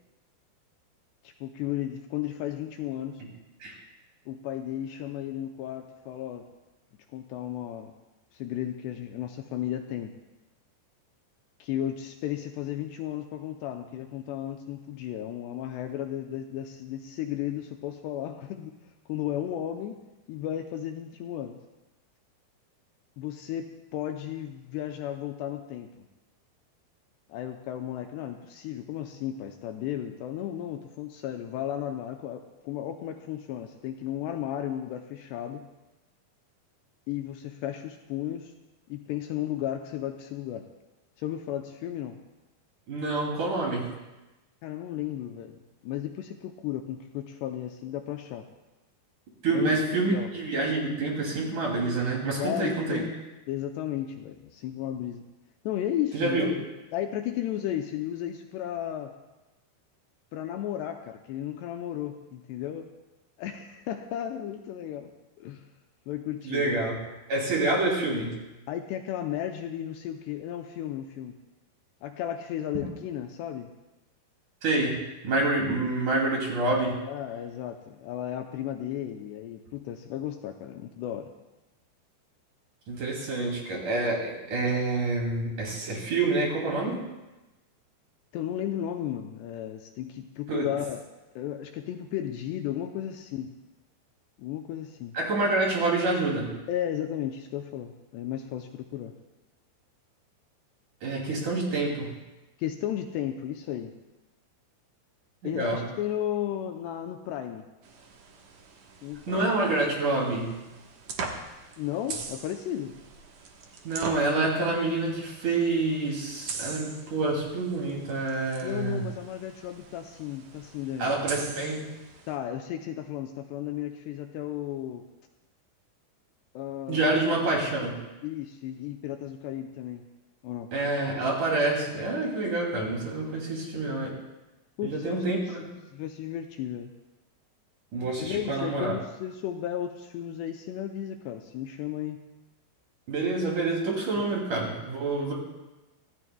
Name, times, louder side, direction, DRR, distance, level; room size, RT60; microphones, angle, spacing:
voice 1, 1.2-3.2 4.3-6.5 7.1-7.9 8.3-10.1 11.6-18.7 19.1-20.0 20.3-21.6 23.2-23.7 23.9-26.1 27.3-35.6 37.1-38.5 38.9-40.7 41.2-42.2 44.6-48.4 49.5-50.3 52.4-53.1 53.5-55.2 55.6-56.5 56.9-59.1 60.3-62.9 63.4-65.1 65.4-65.6 66.1-66.8 68.7-71.4 72.0-73.7 77.0-81.3 88.3-91.0 91.4-93.5 94.4-95.1 96.7-99.1 102.6-103.9 105.4-107.7 109.0-109.6 111.8-112.9 118.6-121.1 122.3-125.0 126.5-127.2 128.2-130.0 130.4-130.7 134.8-136.9 138.2-142.2, left 11 dB, 80° left, 4 dB, 2.6 m, -34 dB
voice 2, 42.9-43.9 49.4-53.0 56.1-56.5 66.4-67.0 67.3-68.3 74.6-75.0 75.2-77.0 82.9-87.0 90.5-90.7 95.1-96.5 101.0-102.1 105.4-105.8 109.3-110.5 113.8-119.0 121.0-121.9 126.9-128.0 130.7-134.1 134.8-135.7 137.9-138.9 143.1-145.3, right 2 dB, 50° right, -2 dB, 3.8 m, -27 dB
sound 1, 107.8-122.4, right 5 dB, 85° right, 1.5 m, -42 dB
24.5 x 16.0 x 2.3 m, 1.0 s
omnidirectional pair, 5.3 m